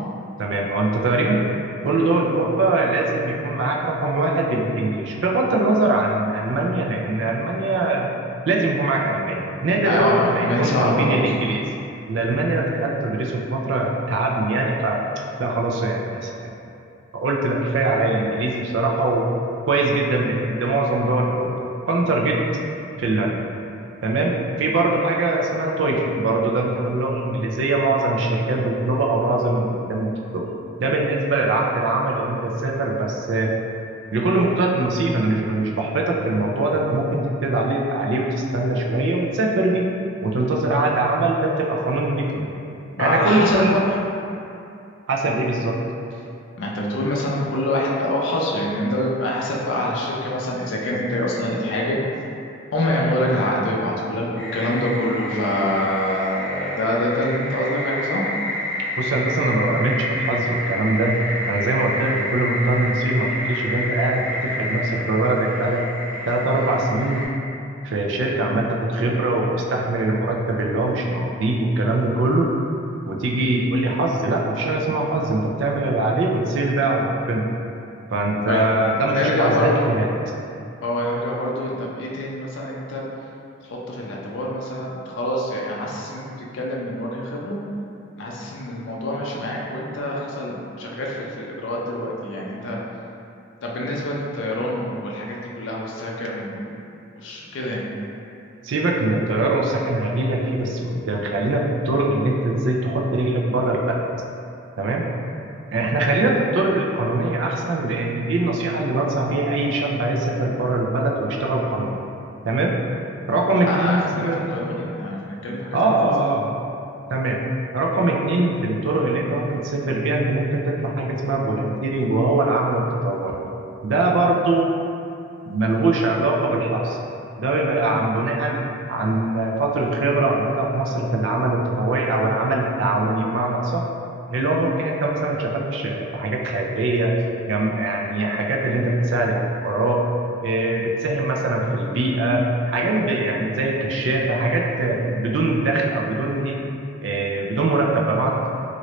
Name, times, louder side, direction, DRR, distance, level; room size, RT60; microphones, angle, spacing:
voice 1, 0.4-1.4 1.8-8.1 8.5-11.6 12.1-15.0 15.4-16.5 17.1-19.3 19.7-21.5 21.9-22.4 23.0-23.3 24.0-30.4 30.8-33.5 34.1-39.9 40.2-42.6 43.0-43.7 45.1-45.8 59.0-61.2 61.5-65.8 66.3-67.2 67.8-72.5 73.1-77.4 78.1-80.1 98.6-104.0 104.8-105.1 105.7-112.0 112.4-112.7 113.3-114.6 115.7-116.5 117.1-117.4 117.7-123.3 123.8-124.7 125.5-127.0 127.4-133.8 134.3-137.1 137.5-140.0 140.4-146.6 147.0-148.5, right 2 dB, 70° right, -1 dB, 0.4 m, -22 dB
voice 2, 9.8-11.2 42.9-43.8 46.6-52.0 52.7-58.2 78.5-78.7 79.1-79.9 80.8-83.0 83.6-86.3 86.5-87.6 88.2-92.8 93.6-96.7 97.1-97.9 113.6-116.3, left 1 dB, 70° left, -3 dB, 0.4 m, -25 dB
sound 1, 54.4-67.2, left 1 dB, 5° left, 0.8 m, -29 dB
3.0 x 2.5 x 2.9 m, 2.6 s
head